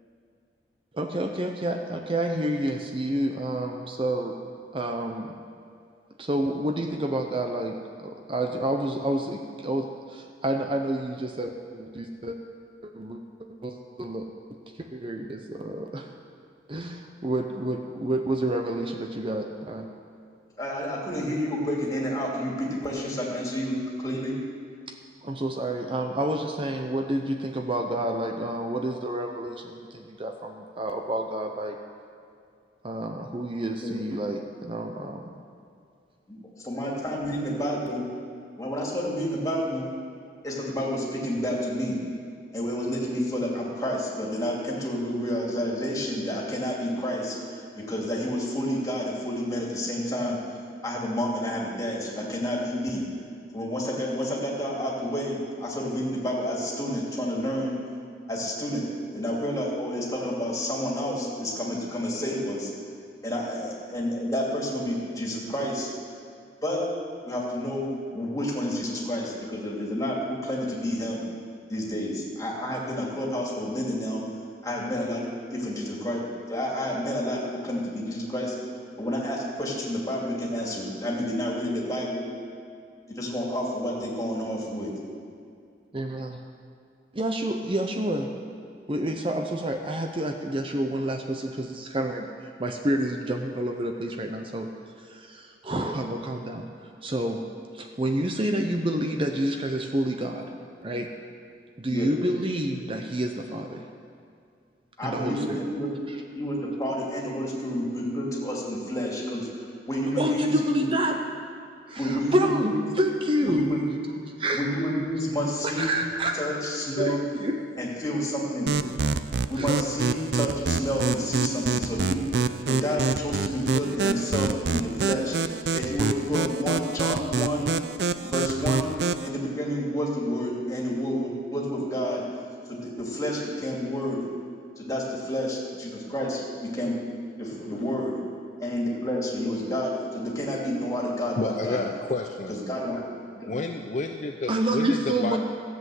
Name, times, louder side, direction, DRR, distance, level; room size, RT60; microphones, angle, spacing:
voice 1, 0.9-4.3 4.7-5.3 6.2-12.4 12.8-13.2 13.6-14.2 14.9-16.1 16.7-19.9 24.9-25.0 25.2-31.8 32.8-35.3 85.9-86.4 87.2-88.3 88.9-92.3 92.6-94.7 95.0-97.4 97.7-100.5 100.8-101.1 101.8-103.8 105.0-105.6 106.1-106.2 110.2-111.2 111.9-113.7 114.4-114.6 115.6-116.4 117.0-117.6 119.6-119.7 144.5-145.4, right 1 dB, 30° right, 4 dB, 0.7 m, -29 dB
voice 2, 20.6-23.7 24.0-24.3 33.8-33.9 36.3-38.0 38.6-39.8 40.4-42.0 42.5-50.4 50.8-53.0 53.5-57.8 58.3-58.8 59.1-62.7 63.2-65.9 66.6-66.9 67.2-71.2 71.7-74.2 74.6-78.6 79.0-82.3 83.1-84.9 101.9-102.1 105.0-105.9 106.3-110.9 112.0-112.9 113.4-114.1 114.5-115.9 116.3-117.2 117.8-118.7 119.5-127.7 128.2-128.9 129.2-132.2 132.7-134.2 134.8-137.0 137.4-138.2 138.6-141.8 142.5-143.0 143.3-143.6, equal, 20° left, -3 dB, 2.5 m, -29 dB
sound 1, 118.7-129.3, right 4 dB, 65° right, 0.5 m, -27 dB
voice 3, 137.5-137.8 141.4-142.6 143.4-145.4, left 3 dB, 40° left, 3 dB, 0.5 m, -30 dB
15.0 x 7.8 x 7.7 m, 2.3 s
head